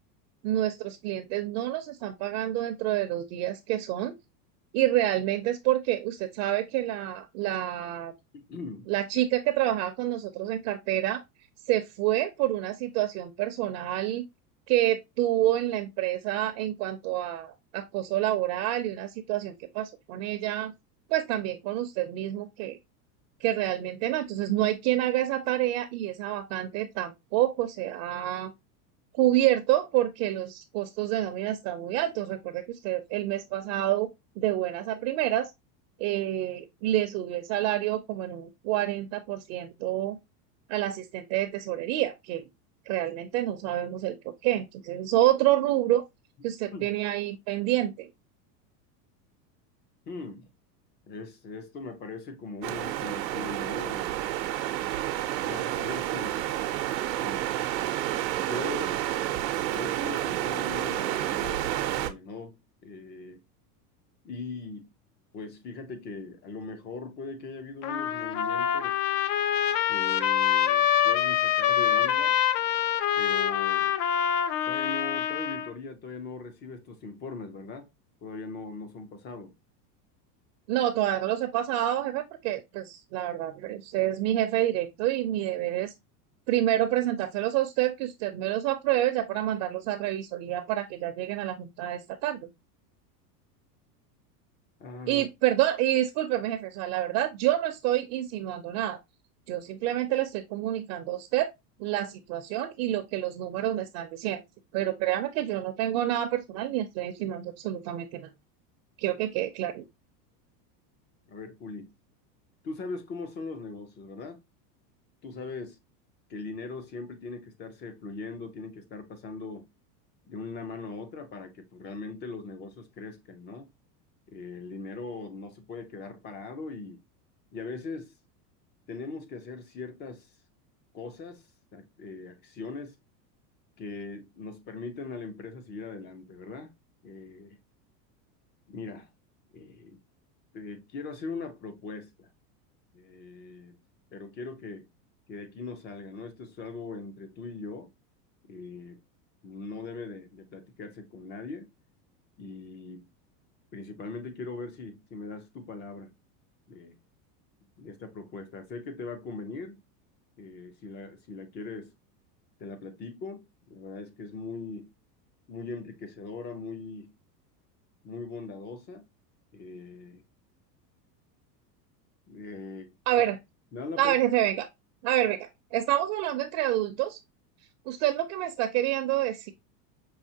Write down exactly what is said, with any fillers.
Nuestros clientes no nos están pagando dentro de los días que son y realmente es porque usted sabe que la, la, la chica que trabajaba con nosotros en cartera se fue por una situación personal que tuvo en la empresa en cuanto a acoso laboral y una situación que pasó con ella, pues también con usted mismo que, que realmente no. Entonces no hay quien haga esa tarea y esa vacante tampoco se ha cubierto porque los costos de nómina están muy altos. Recuerda que usted el mes pasado, de buenas a primeras, eh, le subió el salario como en un cuarenta por ciento al asistente de tesorería, que realmente no sabemos el por qué. Entonces es otro rubro que usted tiene ahí pendiente. Hmm. Es, esto me parece como un... ¿no? Eh, y pues fíjate que a lo mejor puede que haya habido unos movimientos que puedan sacar de onda, pero todavía no, toda auditoría todavía no recibe estos informes, ¿verdad? Todavía no, no son pasados. No, todavía no los he pasado, jefe, porque pues la verdad, usted es mi jefe directo y mi deber es primero presentárselos a usted, que usted me los apruebe ya para mandarlos a revisoría para que ya lleguen a la junta de esta tarde. Ah. Y perdón, y discúlpeme, jefe, o sea, la verdad, yo no estoy insinuando nada. Yo simplemente le estoy comunicando a usted la situación y lo que los números me están diciendo. Pero créame que yo no tengo nada personal ni estoy insinuando absolutamente nada. Quiero que quede claro. A ver, Juli, tú sabes cómo son los negocios, ¿verdad? Tú sabes que el dinero siempre tiene que estarse fluyendo, tiene que estar pasando de una mano a otra para que pues, realmente los negocios crezcan, ¿no? El dinero no se puede quedar parado y, y a veces tenemos que hacer ciertas cosas, eh, acciones que nos permiten a la empresa seguir adelante, ¿verdad? Eh, mira, eh, eh, quiero hacer una propuesta, eh, pero quiero que, que de aquí no salga, ¿no? Esto es algo entre tú y yo, eh, no debe de, de platicarse con nadie y principalmente quiero ver si, si me das tu palabra de, de esta propuesta. Sé que te va a convenir, eh, si, la, si la quieres te la platico. La verdad es que es muy, muy enriquecedora, muy, muy bondadosa. Eh, eh, a ver, a ver, jefe, venga, a ver, venga. Estamos hablando entre adultos. Usted lo que me está queriendo decir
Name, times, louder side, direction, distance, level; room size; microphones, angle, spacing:
voice 1, 0.4-4.1 4.7-8.1 8.9-11.2 11.7-14.2 14.7-20.7 21.1-22.8 23.4-28.5 29.2-34.1 34.4-35.5 36.0-40.2 40.7-42.4 42.9-44.2 44.4-46.0 46.4-48.1 80.7-85.9 86.5-92.5 95.1-99.0 99.5-101.5 101.8-104.4 104.7-108.3 109.0-109.8 173.1-173.4 174.0-174.7 175.0-177.2 177.9-179.5, right 13 dB, 50° right, 0.6 m, -28 dB
voice 2, 8.3-8.9 46.7-47.0 50.1-50.5 51.1-54.2 55.4-56.4 57.2-57.5 58.4-59.0 59.7-63.4 64.2-64.9 65.3-69.0 69.9-72.4 73.2-73.9 74.7-77.9 78.2-79.5 94.8-95.3 111.3-111.9 112.6-114.4 115.2-115.8 116.3-119.7 120.3-123.7 124.3-127.0 127.5-128.1 128.9-130.3 130.9-131.5 131.7-133.0 133.8-136.7 137.0-137.6 138.7-139.1 139.5-140.0 140.5-142.3 142.9-143.8 144.1-144.9 145.3-147.9 148.5-149.0 149.4-151.7 152.4-153.1 153.7-156.1 156.7-157.0 157.8-159.8 160.4-161.9 162.6-164.9 165.5-167.1 168.0-169.1 169.5-170.2 172.3-172.9 173.7-174.2, left 3 dB, 20° left, 0.4 m, -40 dB
sound 1, 52.6-62.1, right 13 dB, 85° right, 0.8 m, -30 dB
Trumpet, 67.8-75.7, left 10 dB, 65° left, 0.7 m, -25 dB
5.6 x 2.7 x 2.7 m
supercardioid pair, 140°, 50 cm